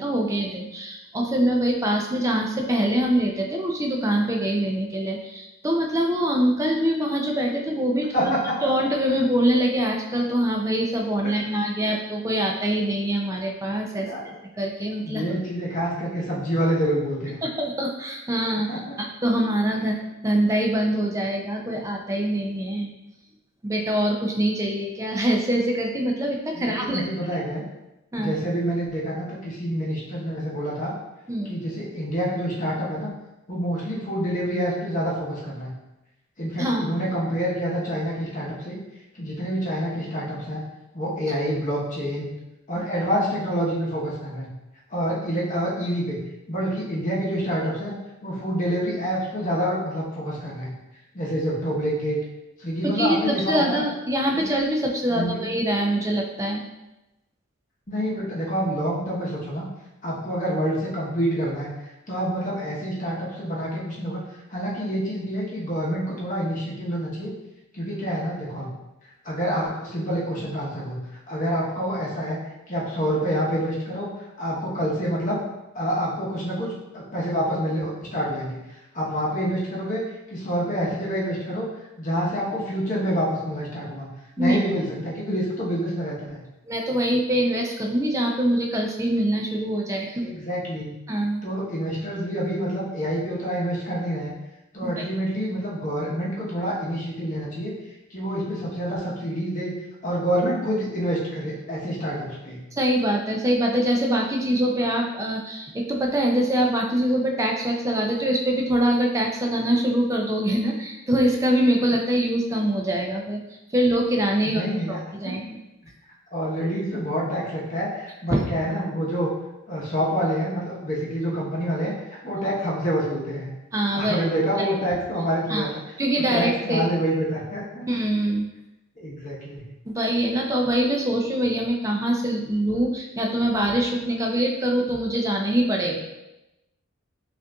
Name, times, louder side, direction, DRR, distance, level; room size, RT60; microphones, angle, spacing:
voice 1, 0.0-8.3 8.6-14.1 14.6-15.2 17.4-18.7 19.0-20.0 20.2-22.9 23.6-27.1 28.1-28.3 31.3-31.5 36.6-36.9 52.9-56.6 84.4-84.6 86.7-90.3 91.1-91.4 94.8-95.0 102.8-113.4 113.7-114.6 114.9-115.4 118.3-118.4 123.7-124.2 125.5-125.7 126.0-126.9 127.9-128.4 129.9-135.9, right 1 dB, 15° right, 0 dB, 0.4 m, -24 dB
voice 2, 14.0-14.3 15.0-17.4 18.7-18.8 26.5-27.6 28.2-30.9 31.4-33.1 33.5-35.7 36.4-38.8 39.1-40.6 40.9-42.3 42.7-44.5 44.9-46.2 46.5-47.9 48.2-50.7 51.1-52.2 52.6-53.8 54.3-54.5 55.1-55.4 57.9-59.7 60.0-61.7 62.1-64.2 64.5-67.3 67.7-68.7 69.2-71.0 71.3-72.4 72.7-74.1 74.4-75.4 75.7-80.0 80.3-81.7 82.0-84.1 84.4-86.4 90.2-90.9 91.4-94.3 94.7-97.7 98.1-99.7 100.0-102.6 114.4-115.0 115.2-115.5 116.3-119.3 119.7-123.5 123.9-125.8 126.3-127.8 129.0-129.6 135.8-136.0, equal, 35° left, -5 dB, 1.0 m, -27 dB
5.3 x 2.5 x 2.3 m, 0.96 s
head